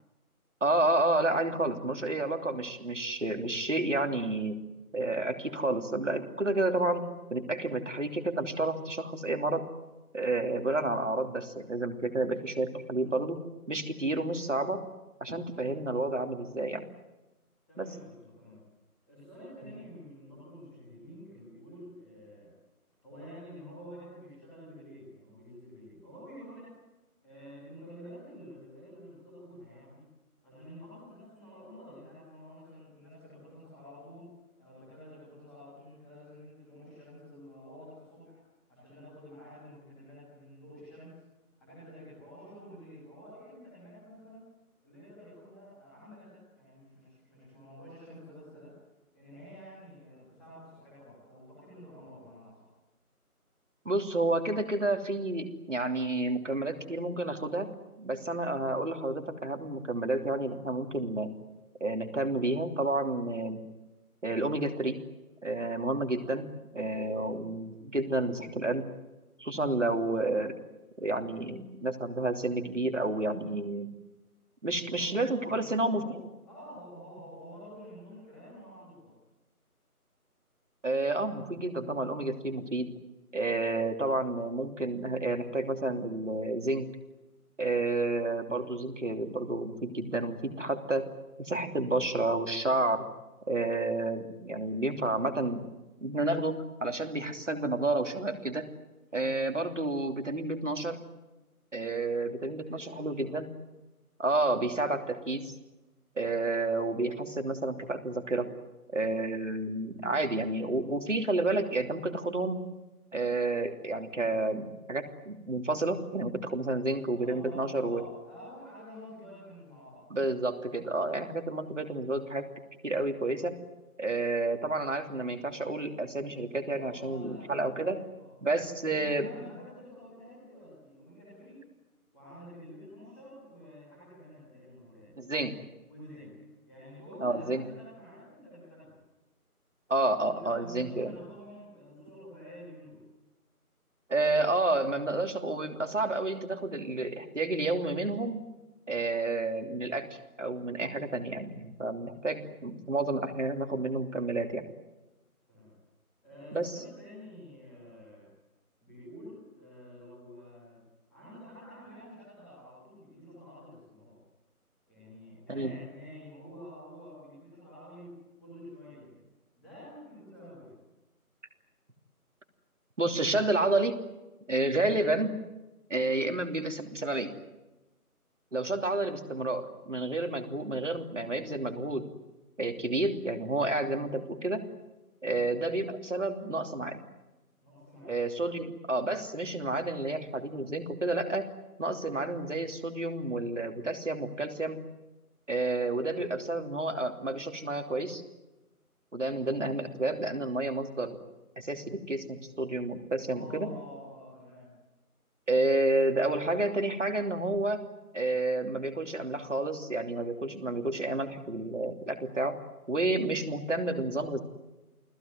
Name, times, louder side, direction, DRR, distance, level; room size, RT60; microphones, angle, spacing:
voice 1, 0.6-4.6 4.9-9.7 10.1-13.4 13.7-14.8 15.2-16.8 17.8-17.9 53.8-57.7 58.0-61.3 61.8-63.6 64.2-65.0 65.4-66.5 66.7-68.9 69.4-70.5 71.0-73.9 74.6-76.0 80.8-82.9 83.3-86.9 87.6-91.1 91.4-93.1 93.5-95.6 96.0-98.7 99.1-101.0 101.7-103.5 104.2-105.5 106.2-108.5 108.9-112.6 113.1-118.0 120.1-122.5 122.8-123.6 124.0-128.0 128.4-129.3 135.2-135.6 137.2-137.6 139.9-141.1 144.1-148.4 148.9-150.1 150.4-154.6 156.5-156.7 165.5-165.7 173.0-174.0 174.5-175.4 175.9-177.3 178.5-182.1 182.6-184.7 185.2-187.0 188.0-191.5 191.8-194.8 195.5-198.2 199.1-201.2 201.6-203.7 205.5-207.8 208.1-212.6 212.9-214.4, right 2 dB, 50° right, 7 dB, 3.1 m, -30 dB
voice 2, 17.7-18.6 19.1-22.5 23.0-26.7 27.2-30.0 30.4-34.3 34.6-38.3 38.7-41.1 41.6-44.4 44.8-48.7 49.1-52.6 67.1-67.3 74.7-76.2 76.5-79.1 99.1-99.3 102.6-103.2 117.2-120.0 126.8-127.8 128.1-128.3 128.8-131.6 132.1-135.1 135.9-136.3 136.6-139.0 140.2-143.0 155.5-155.7 156.2-158.2 158.8-160.8 161.1-164.1 164.9-169.2 169.5-170.7 185.2-185.4 187.6-188.2 203.3-204.6, equal, ahead, -10 dB, 2.7 m, -49 dB
29.5 x 20.0 x 9.3 m, 1.0 s
figure-of-eight pair, 170°, 45 cm